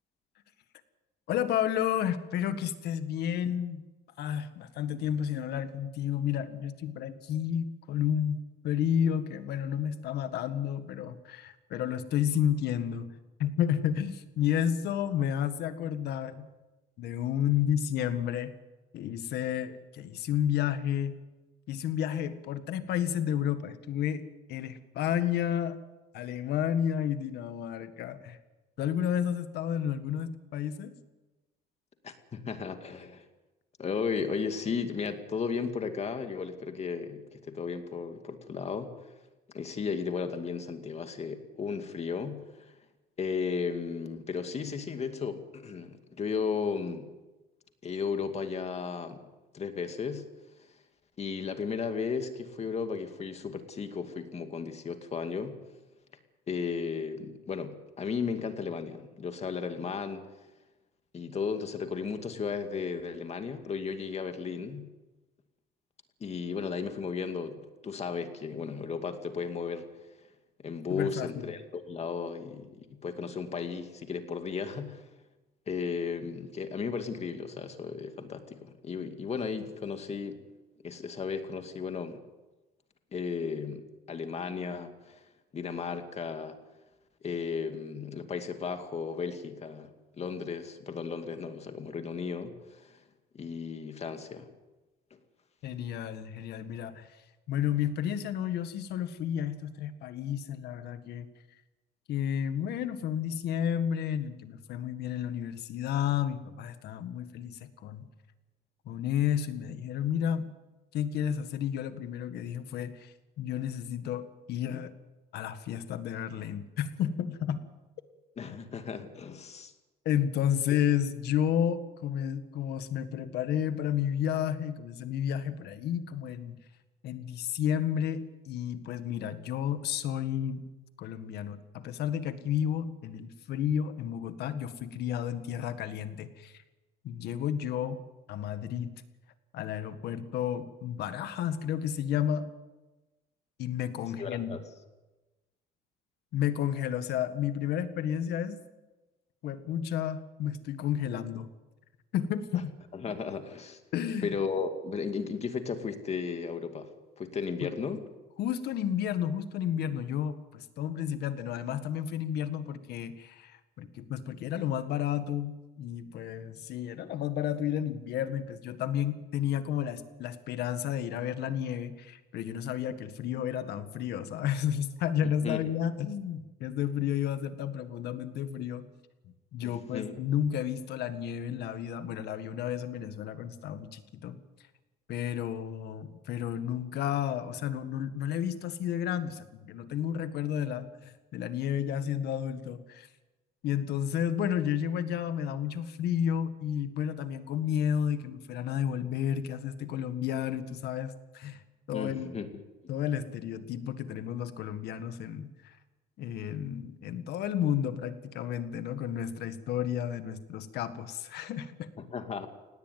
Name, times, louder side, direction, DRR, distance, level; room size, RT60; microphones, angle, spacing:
voice 1, 1.3-3.8 4.2-13.1 13.4-16.5 17.0-18.5 18.9-21.2 21.7-24.2 24.5-25.8 26.1-28.4 28.8-31.0 70.9-71.4 95.6-97.1 97.5-101.3 102.1-108.1 108.9-110.5 110.9-114.9 115.3-117.6 120.1-126.6 127.0-130.6 131.0-136.6 137.0-138.0 138.3-139.0 139.5-142.5 143.6-144.6 146.3-148.6 149.4-151.5 152.1-152.7 153.9-154.3 157.6-157.7 158.4-178.9 179.5-184.4 185.1-193.1 193.6-201.6 201.9-202.3 202.9-205.8 206.2-211.9, left 9 dB, 75° left, 11 dB, 1.8 m, -31 dB
voice 2, 32.0-33.2 33.8-38.9 39.5-42.7 43.2-47.1 47.8-49.2 49.5-50.2 51.2-55.6 56.5-60.2 61.1-64.9 66.2-69.9 70.6-75.1 75.7-80.4 80.8-82.2 83.1-85.2 85.5-86.6 87.2-93.0 93.3-94.5 118.4-119.7 144.1-144.6 152.9-153.8 154.2-156.9 157.2-158.0 175.2-175.6 179.6-180.1 201.9-202.6 212.0-212.5, left 5 dB, 40° left, 7 dB, 2.3 m, -35 dB
19.0 x 17.0 x 9.4 m, 1.1 s
cardioid pair, 110°, 17 cm